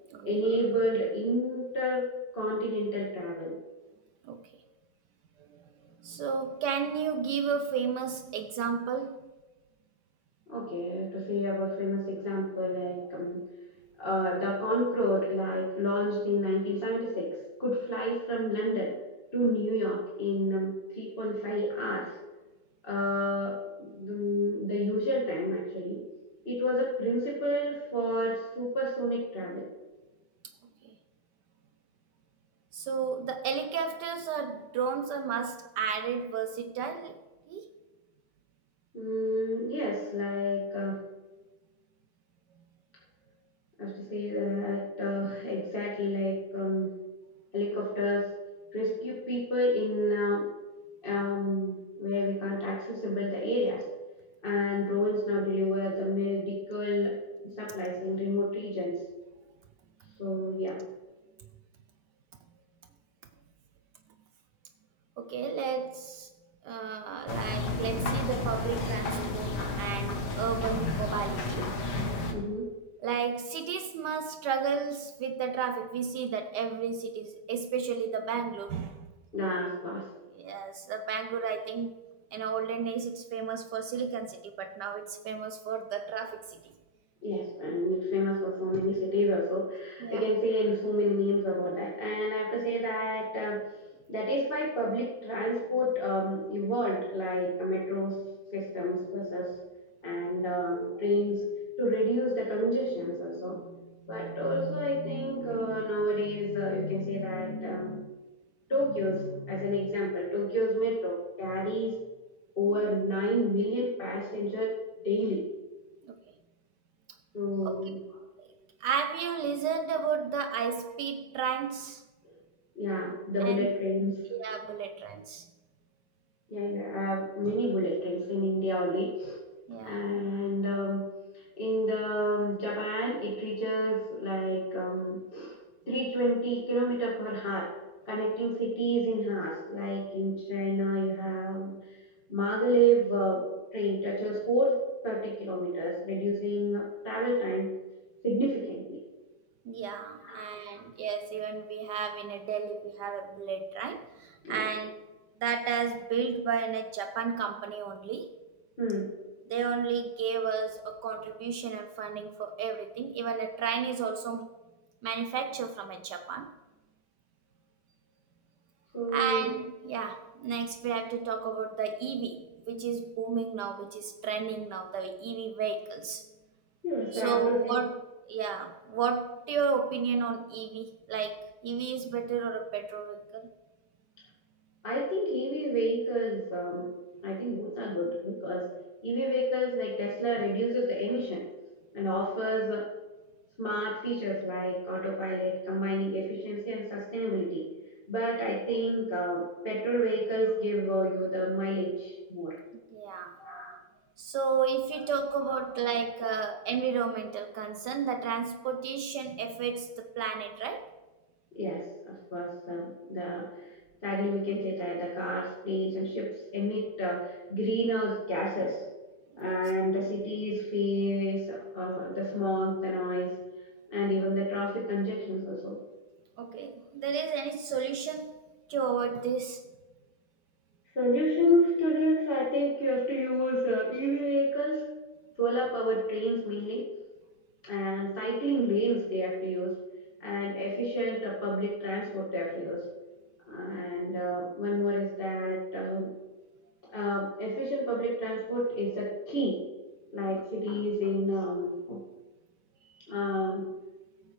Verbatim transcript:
enabled intercontinental travel. Okay. So, can you give a famous example? Okay, to say about famous example like um, uh, the Concorde, like launched in nineteen seventy-six, could fly from London to New York in um, three point five hours, uh, the, the usual time actually. It was a principle for supersonic travel. Okay. So, the helicopters or drones are must added versatility. Mm, yes, like uh, I have to say that uh, exactly like um, helicopters rescue people in um, um, where we can't accessible the areas, and drones now deliver the medical supplies in remote regions. So yeah. Okay, let's uh, like let's see the public transport and urban mobility. Mm-hmm. Like cities must struggles with the traffic. We see that every city, especially the Bangalore. Yeah, of course. Yes, the Bangalore. I think in olden days it's famous for Silicon City, but now it's famous for the traffic city. Yes, and it's famous for so many cities also. We Yeah. can say in so many memes about that. And I have to say that uh, that is why public transport um, evolved like uh, metro s- systems, buses, and um, trains to reduce the congestions also. But also, I think uh, nowadays uh, you can say that um, Tokyo's, as an example, Tokyo's metro carries over nine million passengers daily. Okay. Okay. So Have you listened about the high-speed trains yeah, the and bullet trains. yeah, bullet trains? Yeah, yeah, I have many bullet trains in India only, Yeah. and um, in the um, Japan it reaches like um, three hundred twenty kilometer per hour, connecting cities in hours. Like in China, you have Maglev uh, train touches four hundred thirty kilometers, reducing travel time significantly. Yeah, and yes, even we have in a Delhi, we have a bullet train, Yeah. and that is built by a Japan company only. Hmm. They only gave us a contribution and funding for everything. Even a train is also manufactured from a Japan. So And yeah, next we have to talk about the E V, which is booming now, which is trending now, the E V vehicles. yes, I have to So say. what? Yeah, what your opinion on E V? Like E V is better or a petrol vehicle? I think E V vehicles, um, I think both are good because E V vehicles like Tesla reduces the emission and offers uh, smart features like autopilot, combining efficiency and sustainability. But I think um, petrol vehicles give uh, you the mileage more. Yeah. So if you talk about like uh, environmental concern, the transportation affects the planet, right? Yes, of course. Um, the sadly we can say that the cars, planes, and ships emit uh, greenhouse gases, Yes. and the cities face uh, the smog, the noise, and even the traffic congestions also. Okay. There is any solution to avoid this? Solutions to this, I think you have to use uh, E V vehicles, solar powered trains mainly, and cycling lanes they have to use, and efficient uh, public transport they have to use. And uh, one more is that um, uh, efficient public transport is a key, like cities in um, um,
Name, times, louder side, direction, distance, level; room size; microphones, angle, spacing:
voice 1, 0.2-2.0 2.3-3.6 10.5-13.4 14.0-19.0 19.3-22.2 22.8-26.0 26.5-29.7 38.9-41.0 43.8-46.9 47.5-48.3 48.7-50.5 51.0-53.8 54.4-57.2 57.6-59.0 60.2-60.8 72.3-72.7 79.3-80.1 87.2-93.8 94.1-99.5 100.0-101.5 101.8-108.1 108.7-111.9 112.6-114.7 115.0-115.4 117.3-118.0 122.2-122.3 122.8-124.2 126.5-129.4 129.8-131.1 131.3-135.6 135.9-137.7 138.1-142.0 142.3-143.4 143.7-144.7 145.0-147.8 148.2-149.0 150.2-150.8 154.4-154.7 158.8-159.1 168.9-169.5 176.8-177.8 184.8-186.9 187.2-188.6 189.0-191.4 191.9-192.9 193.6-197.7 198.1-202.6 203.4-203.8 205.5-205.6 206.2-206.4 211.6-213.5 214.0-218.8 219.4-223.4 223.9-225.8 231.0-234.8 235.4-236.8 237.6-239.8 240.2-242.8 243.5-246.1 246.9-249.6 250.1-252.0 253.1-253.7, equal, 30° left, 2.2 m, -30 dB
voice 2, 6.0-9.2 30.8-30.9 32.7-37.2 37.5-37.7 65.2-66.3 66.6-71.7 73.0-79.1 80.3-81.9 82.3-86.6 90.0-90.3 116.1-116.2 117.6-117.8 118.4-118.5 118.8-122.0 123.4-123.7 124.3-125.5 129.7-130.0 149.7-155.0 155.4-158.3 159.5-164.5 165.0-166.5 169.1-176.3 177.1-178.0 178.3-183.5 202.9-203.4 204.2-211.0 219.3-219.6 226.4-228.3 228.7-229.6 252.8-253.0, right 6 dB, 75° right, 1.2 m, -32 dB
sound 1, 67.3-72.3, left 2 dB, 70° left, 1.9 m, -32 dB
17.0 x 8.0 x 3.2 m
omnidirectional pair, 1.9 m